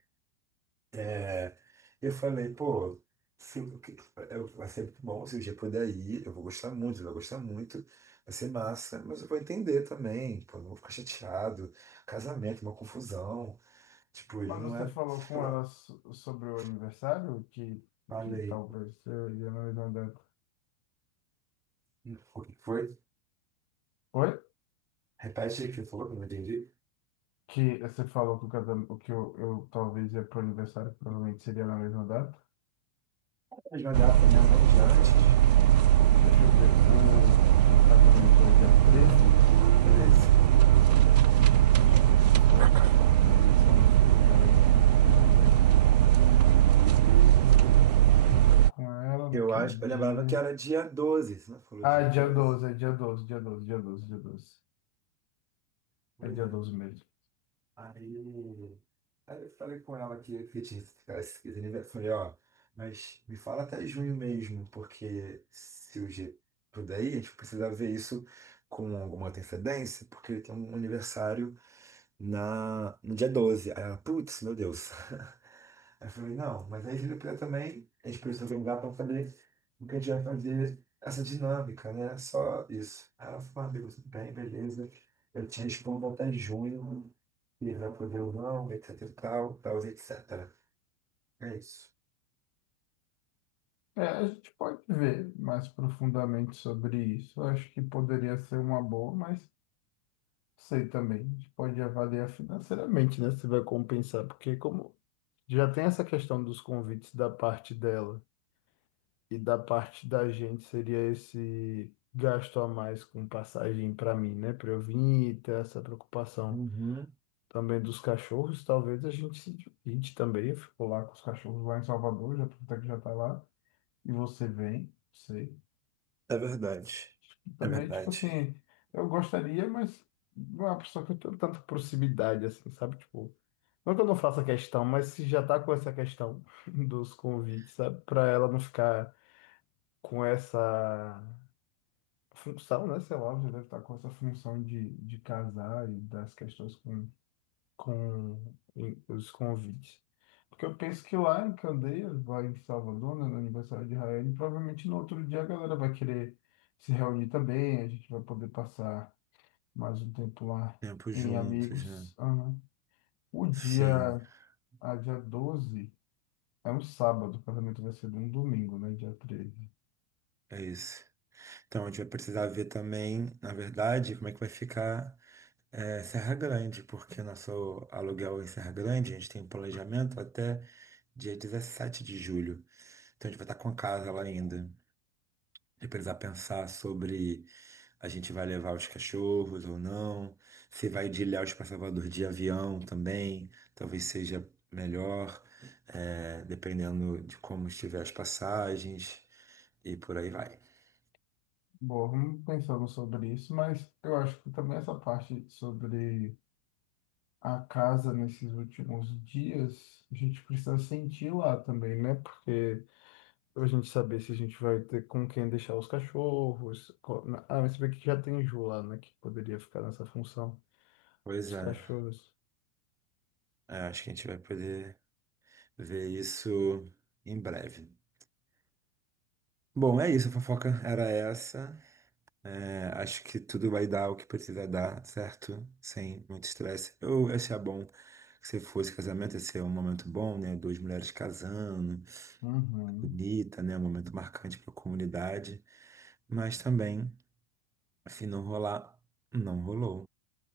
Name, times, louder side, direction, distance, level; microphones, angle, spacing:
voice 1, 0.9-3.0 3.4-14.9 15.2-15.6 16.6-16.7 18.1-18.6 22.0-23.0 25.2-26.7 33.5-35.4 39.8-40.3 49.3-51.9 52.2-52.3 56.2-56.5 57.8-58.8 59.3-62.3 62.8-66.4 66.7-79.4 79.8-85.0 85.3-87.1 87.6-90.5 91.4-91.9 116.5-117.1 126.3-127.1 127.6-128.3 160.8-162.1 163.6-164.1 170.5-171.0 171.3-184.8 185.8-200.6 221.3-221.8 223.7-224.9 225.5-226.9 227.3-227.9 229.8-232.0 232.4-242.4 243.0-247.2 248.1-248.9 249.3-250.1, right 5 dB, 15° right, 5.7 m, -36 dB
voice 2, 14.5-17.8 18.3-20.2 24.1-24.4 27.5-32.4 36.2-39.4 39.9-40.1 41.7-42.7 43.0-45.6 48.3-50.4 51.8-54.4 56.2-57.0 94.0-99.5 100.6-104.9 105.5-108.2 109.3-116.6 117.5-123.4 124.0-125.6 127.5-128.6 128.9-130.0 130.4-133.3 133.9-139.6 140.0-141.4 142.4-147.1 147.8-149.9 150.6-156.3 156.8-159.1 159.8-160.8 161.1-162.6 163.3-164.3 164.8-165.9 166.6-169.7 201.8-206.4 207.4-213.3 213.6-220.6 221.6-222.2 242.4-243.2, left 36 dB, 50° left, 4.1 m, -33 dB
sound 1, 33.9-48.7, right 12 dB, 90° right, 1.3 m, -19 dB
supercardioid pair, 140°, 20 cm